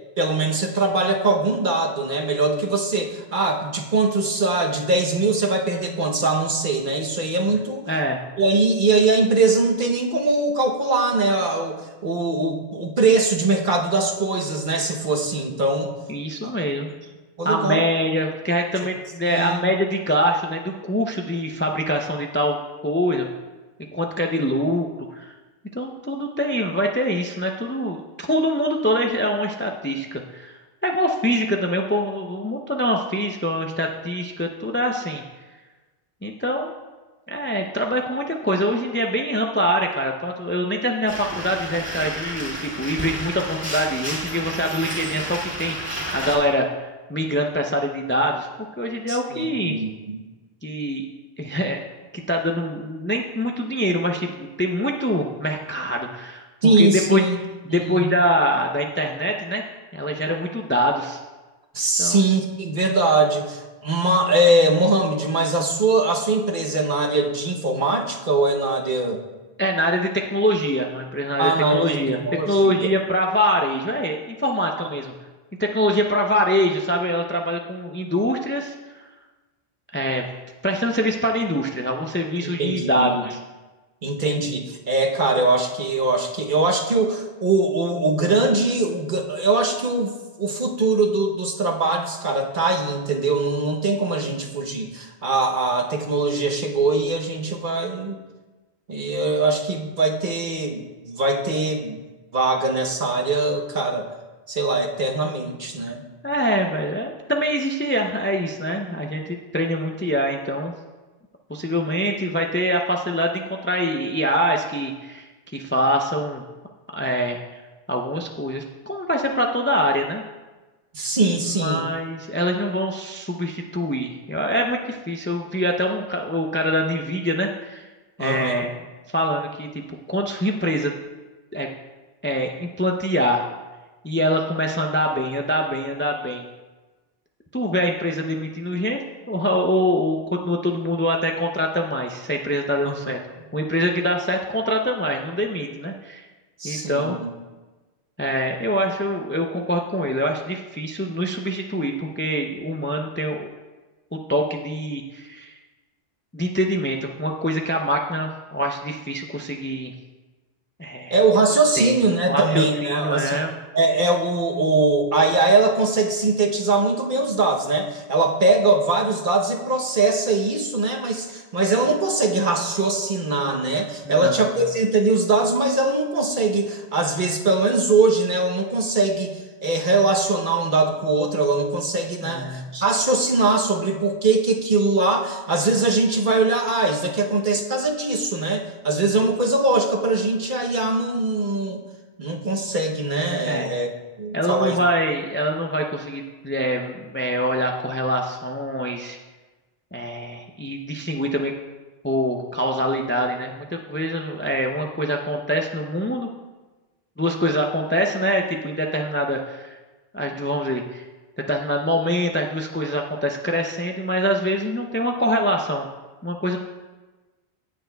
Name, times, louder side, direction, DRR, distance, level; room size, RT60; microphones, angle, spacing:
voice 1, 0.2-7.9 8.4-15.9 16.4-16.5 17.4-17.8 18.8-18.9 19.2-19.6 49.1-50.2 56.6-57.4 57.7-58.1 61.7-69.2 71.4-72.0 72.2-72.7 82.4-83.3 84.0-90.1 90.4-98.1 98.9-102.0 102.3-104.1 104.5-106.0 120.9-121.9 128.2-128.7 142.8-142.9 146.6-147.3 161.1-163.4 163.7-179.3 179.6-191.8 192.2-193.9 194.2-194.8, right 3 dB, 50° right, 2 dB, 1.0 m, -21 dB
voice 2, 7.9-8.2 16.1-16.9 17.4-22.6 22.8-23.3 23.9-24.9 25.2-25.3 25.7-28.0 28.3-30.5 30.8-35.2 36.2-36.7 37.3-46.7 47.1-48.5 48.8-49.8 50.6-51.1 51.4-51.8 52.3-57.2 57.7-59.6 59.9-61.2 62.0-62.2 69.6-72.2 72.5-75.1 75.6-78.7 79.9-80.2 80.6-83.4 84.0-84.3 106.2-110.7 111.5-115.3 115.5-116.4 116.9-117.4 117.9-120.2 121.6-127.8 128.2-128.7 129.1-129.8 130.1-130.9 131.5-131.7 132.2-133.5 134.0-136.4 137.5-139.0 139.3-143.2 143.5-146.2 146.6-147.2 148.2-153.5 154.1-155.5 156.3-159.9 160.8-161.1 161.8-162.0 162.3-163.5 174.1-174.5 182.2-182.7 193.5-193.8 194.3-199.2 199.9-201.5 202.0-206.3 207.2-209.8 210.1-211.0 211.5-215.9 216.2-216.6, equal, 20° left, 2 dB, 0.3 m, -24 dB
sound 1, 41.1-46.4, equal, 10° right, 2.0 m, -31 dB
17.0 x 6.6 x 2.3 m, 1.2 s
omnidirectional pair, 1.1 m